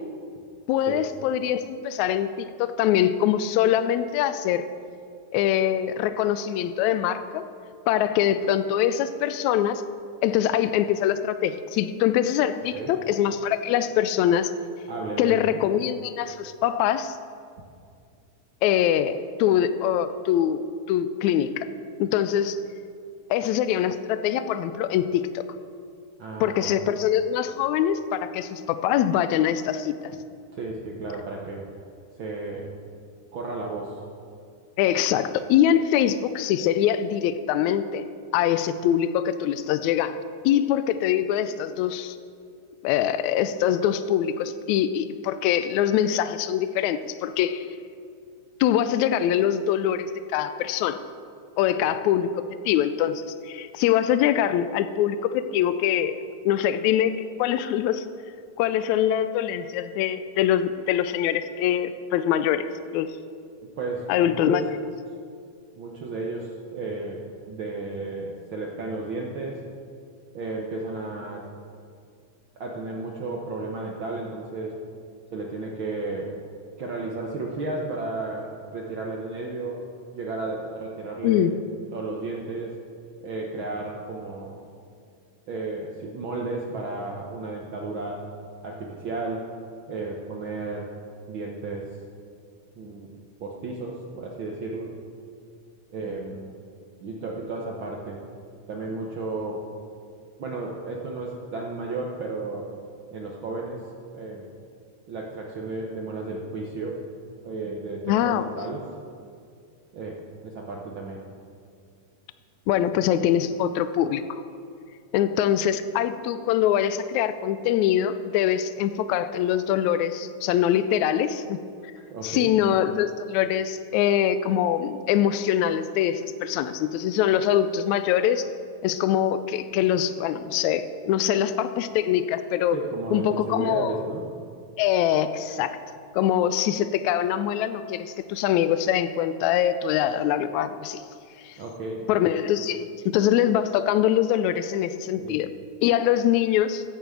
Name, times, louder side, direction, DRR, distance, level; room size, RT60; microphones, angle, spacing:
voice 1, 0.7-4.7 5.3-7.4 7.9-9.8 10.2-14.5 15.2-17.2 18.6-21.7 22.0-22.6 23.3-25.5 26.4-30.1 34.8-38.1 38.3-40.2 40.4-42.2 42.8-47.7 48.6-51.0 51.6-57.1 57.4-58.0 58.6-62.7 62.9-63.2 64.1-64.8 81.2-81.5 108.0-108.4 112.7-114.2 115.1-121.6 122.2-128.5 128.8-132.8 133.1-133.9 134.8-135.8 136.1-141.0 141.4-141.6 142.1-145.5 145.8-146.8, left 10 dB, 80° left, 11 dB, 1.7 m, -23 dB
voice 2, 14.9-15.6 26.2-26.7 30.5-31.7 32.2-32.7 33.3-34.0 51.7-51.9 63.6-64.6 65.8-69.6 70.3-71.5 72.6-74.8 75.3-76.3 76.8-79.8 80.1-81.5 81.9-82.8 83.2-84.6 85.5-88.3 88.6-89.5 89.9-90.9 91.3-91.9 92.8-93.1 93.4-94.9 95.9-96.5 97.0-98.2 98.7-99.6 100.4-102.7 103.1-103.8 104.1-104.5 105.1-107.0 107.4-108.8 109.9-111.2 122.1-122.5 132.7-134.3 141.6-142.1 145.2-145.4, right 3 dB, 75° right, -1 dB, 1.1 m, -33 dB
11.0 x 9.2 x 7.7 m, 2.3 s
omnidirectional pair, 3.8 m